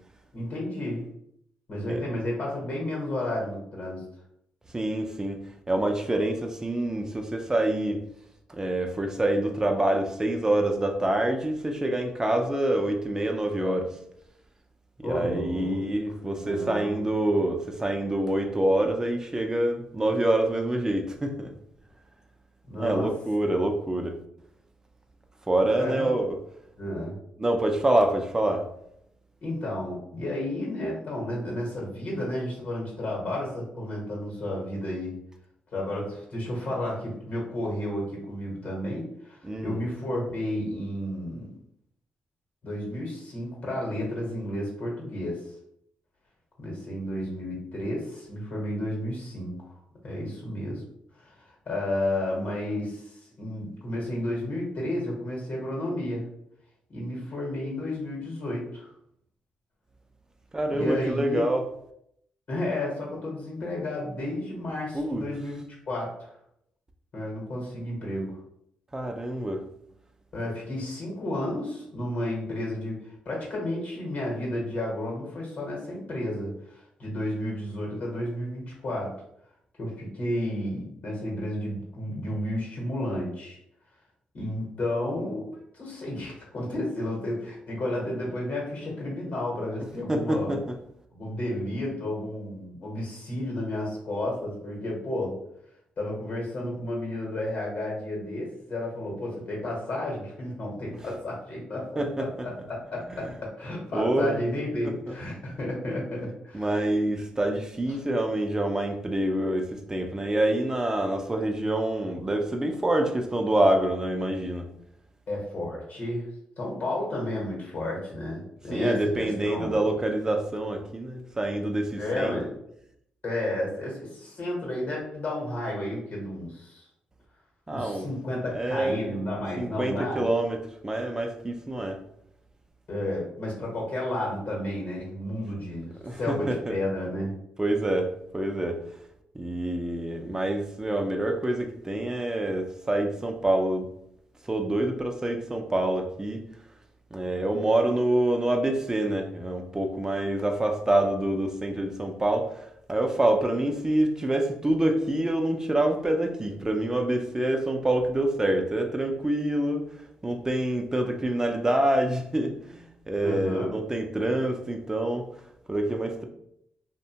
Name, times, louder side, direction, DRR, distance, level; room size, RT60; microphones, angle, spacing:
voice 1, 0.3-1.1 1.7-4.0 15.0-15.9 16.3-17.0 22.6-23.1 25.8-26.1 26.8-27.2 29.4-35.1 35.7-41.5 42.6-45.5 46.6-49.7 50.0-50.8 51.1-56.3 56.9-58.9 60.7-61.4 62.5-65.6 65.9-66.3 67.1-68.4 70.3-79.1 79.8-83.6 84.3-85.5 85.7-90.6 91.1-95.4 96.0-106.8 107.9-108.0 115.3-116.3 116.6-119.8 122.0-122.5 123.2-126.9 127.7-130.2 132.9-137.3 163.2-163.7, left 1 dB, 60° left, -3 dB, 1.0 m, -32 dB
voice 2, 4.7-5.4 5.7-8.0 8.5-13.9 15.0-21.5 22.8-24.2 25.5-26.4 27.4-28.7 39.4-39.8 60.5-61.6 64.9-65.3 68.9-69.6 90.1-90.6 100.9-101.0 102.0-102.3 103.1-103.3 103.9-104.3 106.5-114.7 118.7-122.3 127.7-128.1 128.5-129.1 129.6-132.0 136.0-136.7 137.6-138.8 139.3-143.9 144.5-146.4 147.1-152.5 152.9-159.8 160.2-165.3 165.7-166.2, right 1 dB, 20° right, 4 dB, 0.5 m, -26 dB
2.7 x 2.1 x 2.7 m, 0.74 s
cardioid pair, 70°, 3 cm